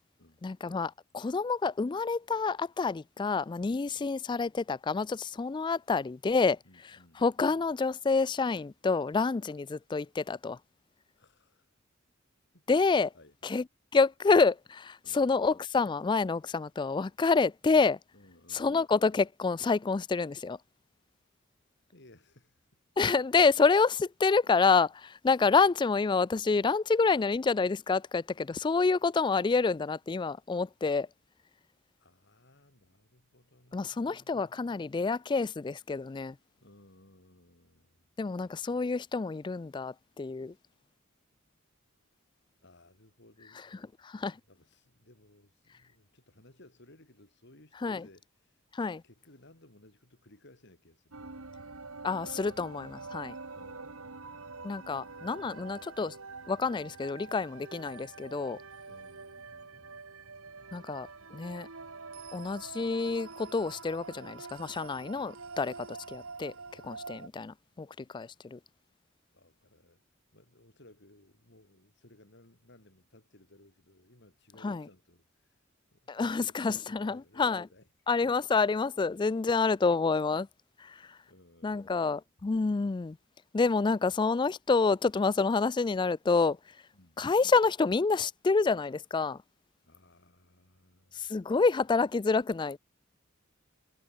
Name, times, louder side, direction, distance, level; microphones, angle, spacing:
voice 1, 0.4-6.6 7.2-10.6 12.7-13.1 13.4-13.6 13.9-18.0 18.5-20.6 23.0-31.1 33.7-36.4 38.2-40.5 44.0-44.4 47.8-48.1 48.7-49.0 52.0-53.4 54.6-56.2 56.5-58.6 60.7-61.7 62.3-67.9 68.1-68.6 74.6-74.9 76.1-77.7 78.1-80.5 80.8-81.0 81.6-83.2 83.5-86.6 87.2-89.4 91.1-92.8, left 4 dB, 20° left, 0.3 m, -28 dB
voice 2, 6.6-7.2 11.2-11.7 12.5-12.6 13.1-13.5 15.0-15.3 18.1-18.7 21.9-22.6 32.0-34.6 36.6-38.1 40.5-40.6 42.6-43.8 44.5-48.6 49.0-51.3 53.5-54.2 58.9-60.0 69.3-70.0 70.3-75.2 75.9-77.9 80.9-82.0 86.9-87.2 89.8-91.5, left 1 dB, 55° left, 4.1 m, -60 dB
sound 1, 51.1-67.3, right 4 dB, 85° right, 2.4 m, -46 dB
head